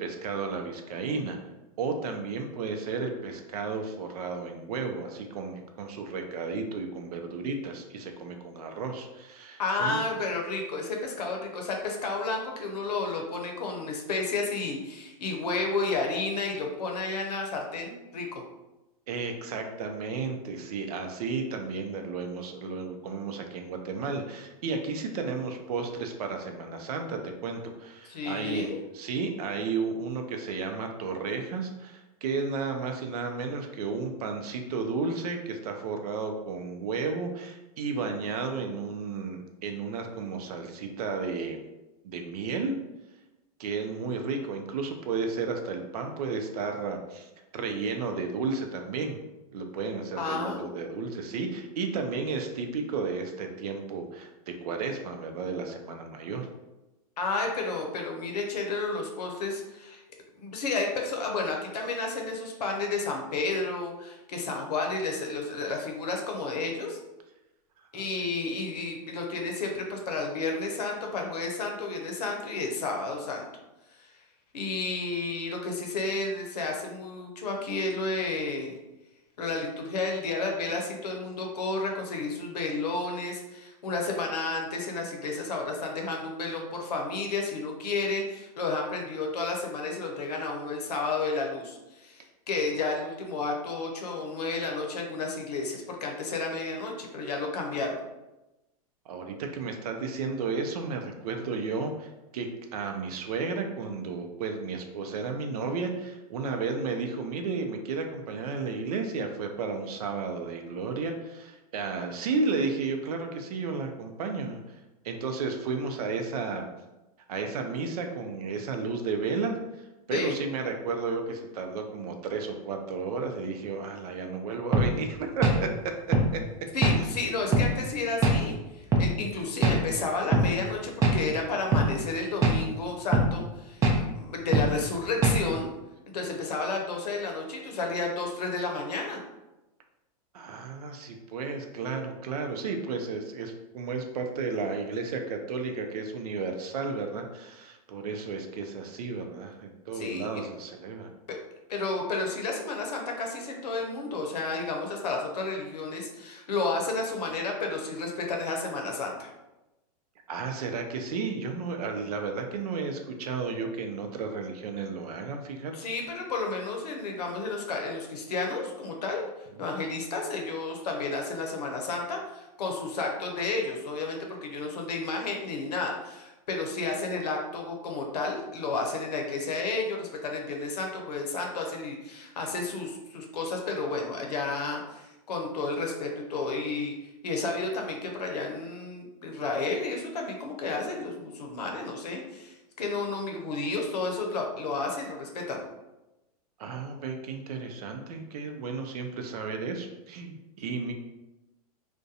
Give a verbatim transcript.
pescado a la vizcaína, o también puede ser el pescado forrado en huevo, así con, con su recadito y con verduritas, y se come con arroz. Ah, pero rico, ese pescado rico, o sea, el pescado blanco que uno lo, lo pone con especias y, y huevo y harina y lo pone allá en la sartén, rico. Exactamente, sí, así también lo hemos, lo comemos aquí en Guatemala. Y aquí sí tenemos postres para Semana Santa, te cuento. Hay, Sí. sí, hay u- uno que se llama torrejas, que es nada más y nada menos que un pancito dulce que está forrado con huevo y bañado en un, en una como salsita de, de miel que es muy rico. Incluso puede ser hasta el pan puede estar ah, relleno de dulce también. Lo pueden hacer relleno de Ah, dulce, sí. Y también es típico de este tiempo de Cuaresma, ¿verdad? De la Semana Mayor. ay, pero, pero mire, chévere los postres. Sí, hay personas, bueno, aquí también hacen esos panes de San Pedro, que San Juan y les- los- las figuras como de ellos. Y, y, y lo tiene siempre pues para el Viernes Santo, para el Jueves Santo, Viernes Santo y el Sábado Santo. Y lo que sí se, se hace mucho aquí es lo de, lo de la liturgia del Día de las Velas y todo el mundo corre a conseguir sus velones. Una semana antes en las iglesias ahora están dejando un velón por familia, si uno quiere, lo dejan prendido toda la semana y se lo entregan a uno el sábado de la luz, que ya el último acto, ocho o nueve de la noche en algunas iglesias, porque antes era medianoche, pero ya lo cambiaron. Ahorita que me estás diciendo eso, me recuerdo yo que a mi suegra, cuando pues mi esposa era mi novia, una vez me dijo, mire, me quiere acompañar en la iglesia, fue para un sábado de gloria. Ah, sí, le dije yo, claro que sí, yo la acompaño. Entonces fuimos a esa, a esa misa con esa luz de vela, pero sí me Sí. recuerdo yo que se tardó como tres o cuatro horas y dije, ah, ya no vuelvo a venir. Sí, sí, no, es que antes sí era así. E- inclusive empezaba a la medianoche porque era para amanecer el domingo santo de la resurrección. Entonces empezaba a las doce de la noche y tú salías dos, tres de la mañana. Ah, sí, pues, claro, claro, sí, pues es, es como es parte de la Iglesia Católica que es universal, ¿verdad? Por eso es que es así, ¿verdad? En todos Sí, lados se y- celebra. pero, pero sí la Semana Santa casi es en todo el mundo. O sea, digamos, hasta las otras religiones lo hacen a su manera, pero sí respetan esa Semana Santa. Ah, ¿será que sí? Yo no, ah, la verdad que no he escuchado yo que en otras religiones lo hagan, fíjate. Sí, pero por lo menos en, digamos en los, ca- en los cristianos como tal, Ujú. evangelistas, ellos también hacen la Semana Santa con sus actos de ellos, obviamente porque ellos no son de imagen ni nada, pero si hacen el acto como tal, lo hacen en la iglesia de ellos, respetan el Viernes Santo, Jueves Santo, hacen, hacen sus, sus cosas, pero bueno, allá con todo el respeto y todo. Y, y he sabido también que por allá en Israel, y eso también como que hacen los musulmanes, no sé. Es que no, no, mis judíos, todo eso lo, lo hacen, lo respetan. Ah, ve qué interesante, qué bueno siempre saber eso. Y mi,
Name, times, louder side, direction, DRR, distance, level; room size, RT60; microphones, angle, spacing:
voice 1, 0.0-1.4 1.8-10.0 19.1-28.7 28.9-41.6 42.0-42.7 43.6-47.3 47.5-49.2 49.5-56.5 67.9-68.1 99.1-114.6 115.0-116.7 117.3-126.4 126.8-126.9 136.1-136.2 140.3-151.1 160.3-165.7 169.6-169.7 196.6-200.9, right 4 dB, 75° right, 4 dB, 0.5 m, -33 dB
voice 2, 9.6-18.4 28.0-28.8 50.2-50.8 57.2-60.0 60.4-67.0 67.9-73.5 73.9-74.1 74.5-78.8 79.4-98.0 120.1-120.4 126.7-135.7 136.1-139.2 149.9-150.4 151.7-159.3 165.7-186.9 187.2-195.6, left 3 dB, 80° left, 1 dB, 0.6 m, -32 dB
sound 1, 124.7-124.9 125.4-125.6 126.1-126.3 126.8-127.0 127.5-127.7 128.2-128.4 128.9-129.1 129.6-129.8 130.3-130.5 131.0-131.2 131.7-131.9 132.4-132.6 133.1-133.3 133.8-134.0 134.5-134.7 135.2-135.4, right 2 dB, 15° right, 0.4 m, -21 dB
2.3 x 2.2 x 2.7 m, 1.0 s
hypercardioid pair, 115°, 20 cm